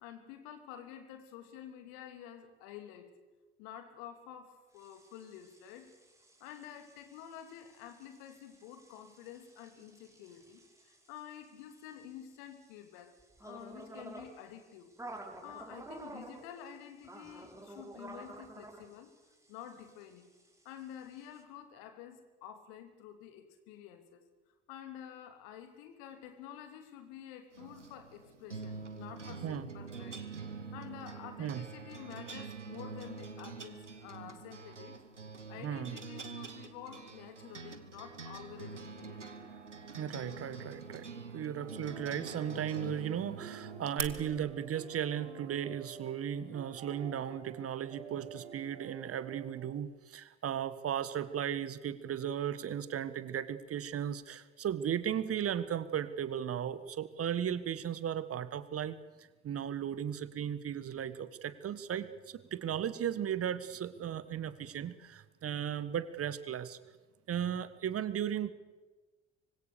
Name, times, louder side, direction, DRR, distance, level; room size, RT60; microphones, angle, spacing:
voice 1, 0.0-3.1 3.6-5.9 6.4-13.1 13.4-14.9 15.4-19.1 19.5-20.3 20.6-24.2 24.7-30.2 30.5-35.0 35.5-39.4, left 9 dB, 65° left, 7 dB, 3.2 m, -49 dB
sound 1, 4.8-21.4, right 2 dB, 10° right, 5.2 m, -52 dB
sound 2, 27.5-44.0, right 4 dB, 90° right, 1.3 m, -45 dB
voice 2, 35.6-35.9 39.9-66.8 67.3-68.5, right 9 dB, 40° right, 14 dB, 1.6 m, -36 dB
sound 3, 41.6-49.8, right 7 dB, 75° right, 2.6 m, -50 dB
25.0 x 25.0 x 7.0 m, 1.2 s
figure-of-eight pair, 55°, 35 cm